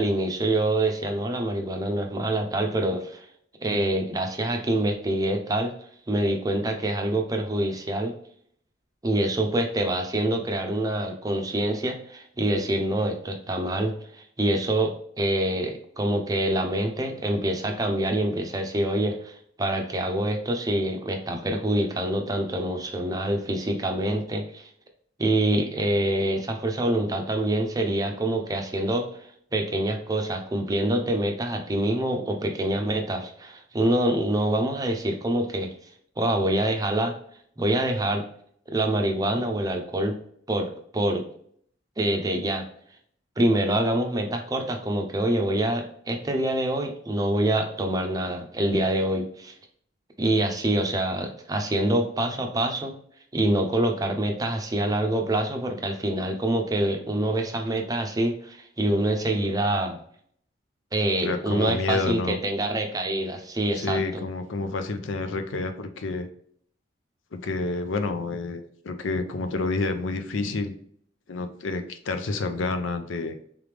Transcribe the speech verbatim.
al inicio yo decía, no, la marihuana no es mala, tal, pero eh, gracias a que investigué tal, me di cuenta que es algo perjudicial y eso pues te va haciendo crear una conciencia y decir, no, esto está mal. Y eso eh, como que la mente empieza a cambiar y empieza a decir, oye, ¿para qué hago esto si me está perjudicando tanto emocional, físicamente? Y eh, esa fuerza de voluntad también sería como que haciendo pequeñas cosas, cumpliéndote metas a ti mismo o pequeñas metas. Uno no vamos a decir como que, "Wow, voy a dejarla, voy a dejar la marihuana o el alcohol por, por de, de ya. Primero hagamos metas cortas como que, oye, voy a, este día de hoy no voy a tomar nada, el día de hoy. Y así, o sea, haciendo paso a paso y no colocar metas así a largo plazo, porque al final como que uno ve esas metas así y uno enseguida, Le eh, da uno como es miedo, fácil que ¿no? tenga recaídas, sí, Sí, exacto. como, como fácil tener recaídas porque, porque bueno, eh, creo que como te lo dije, es muy difícil, ¿no? Eh, quitarse esas ganas de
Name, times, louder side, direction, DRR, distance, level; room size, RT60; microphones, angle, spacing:
voice 1, 0.0-3.3 3.6-5.7 6.1-8.1 9.0-24.7 25.2-29.1 29.5-35.7 36.2-37.1 37.6-38.2 38.7-40.1 40.5-41.2 42.0-42.6 43.4-49.5 50.2-52.9 53.3-60.0 60.9-64.2, right 1 dB, 20° right, 3 dB, 0.6 m, -26 dB
voice 2, 61.2-62.4 63.7-66.3 67.3-70.7 71.3-73.4, left 3 dB, 75° left, 8 dB, 0.5 m, -29 dB
3.7 x 3.3 x 3.3 m, 0.63 s
head